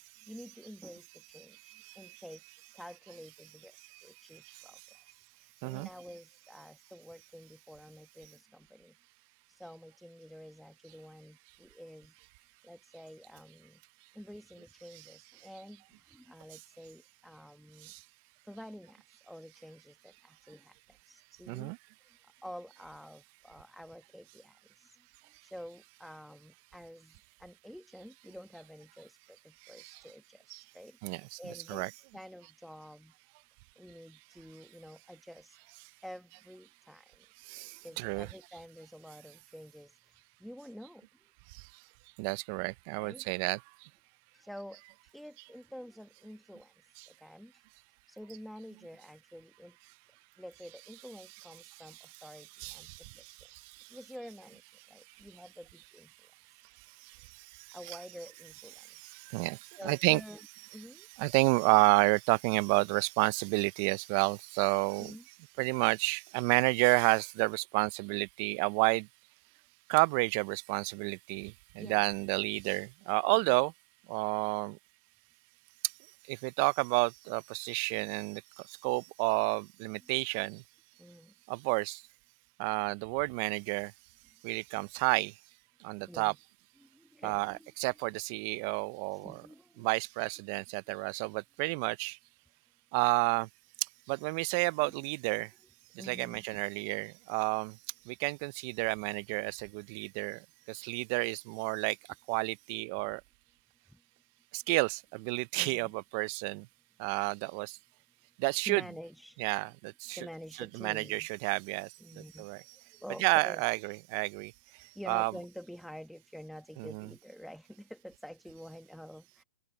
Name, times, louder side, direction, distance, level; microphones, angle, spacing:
voice 1, 0.2-2.4 2.7-9.0 9.5-13.8 14.1-17.9 18.4-20.8 21.1-21.7 22.0-22.2 22.4-25.0 25.4-33.1 33.8-35.6 36.0-37.2 37.8-41.1 43.0-43.2 44.3-46.7 47.1-47.6 48.1-49.8 50.4-52.9 53.1-53.5 53.9-56.1 57.1-57.2 57.7-58.9 59.8-60.4 60.7-61.1 65.0-65.2 71.8-72.0 80.0-80.1 81.0-81.3 86.1-86.4 86.8-87.7 88.6-88.8 89.1-89.9 94.8-94.9 96.0-96.6 103.9-104.0 105.5-105.9 108.7-109.4 110.1-111.3 112.0-113.6 114.9-119.4, equal, ahead, 1.1 m, -49 dB
voice 2, 1.7-2.2 5.6-5.9 14.9-15.0 17.8-18.0 21.5-21.8 29.8-30.0 30.5-30.6 31.0-31.9 37.5-38.3 42.2-43.6 47.0-47.1 51.4-51.5 51.9-52.0 52.6-53.3 57.7-58.3 58.6-60.2 60.6-60.8 61.2-65.1 65.6-69.1 69.9-73.7 74.1-74.8 76.3-78.4 78.7-80.6 81.5-82.0 82.6-83.9 84.4-85.3 85.8-86.3 87.2-89.4 89.8-92.2 92.9-93.5 94.1-95.5 96.0-97.7 98.1-100.4 100.7-102.0 102.3-103.2 104.5-106.7 107.0-107.8 108.4-108.9 109.4-110.3 110.5-111.9 112.4-112.6 113.1-114.5 115.1-115.4 116.8-117.1, right 28 dB, 35° right, 0.3 m, -30 dB
hypercardioid pair, 160°, 0 cm